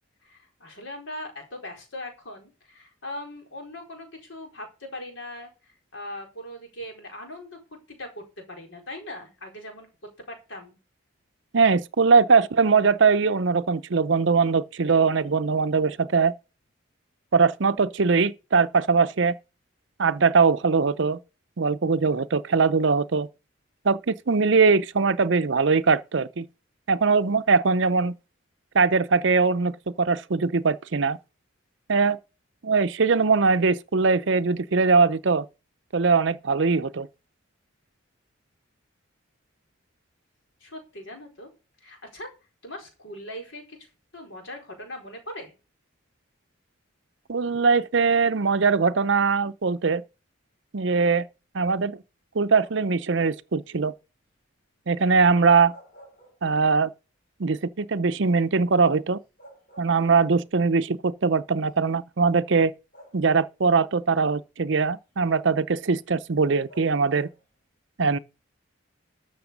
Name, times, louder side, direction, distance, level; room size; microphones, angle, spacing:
voice 1, 0.2-7.6 7.9-9.9 10.3-10.8 40.6-41.5 41.8-42.3 42.6-43.8 44.1-45.5, left 1 dB, 65° left, 4.4 m, -40 dB
voice 2, 11.5-16.3 17.3-19.3 20.0-21.2 21.6-23.3 23.8-26.5 26.9-28.1 28.7-29.7 30.0-31.2 31.9-32.2 32.6-35.5 35.9-37.1 47.3-50.0 50.7-51.3 51.5-52.0 52.3-53.9 54.9-55.7 56.4-56.9 57.4-59.2 59.8-62.7 63.1-67.3 68.0-68.2, right 4 dB, 60° right, 0.6 m, -21 dB
sound 1, 52.5-53.0 55.5-56.9 57.3-57.4 58.9-59.0 59.4-60.5 61.5-61.7 62.9-63.6 66.7-67.6, right 1 dB, 45° left, 6.1 m, -52 dB
13.0 x 6.7 x 5.3 m
head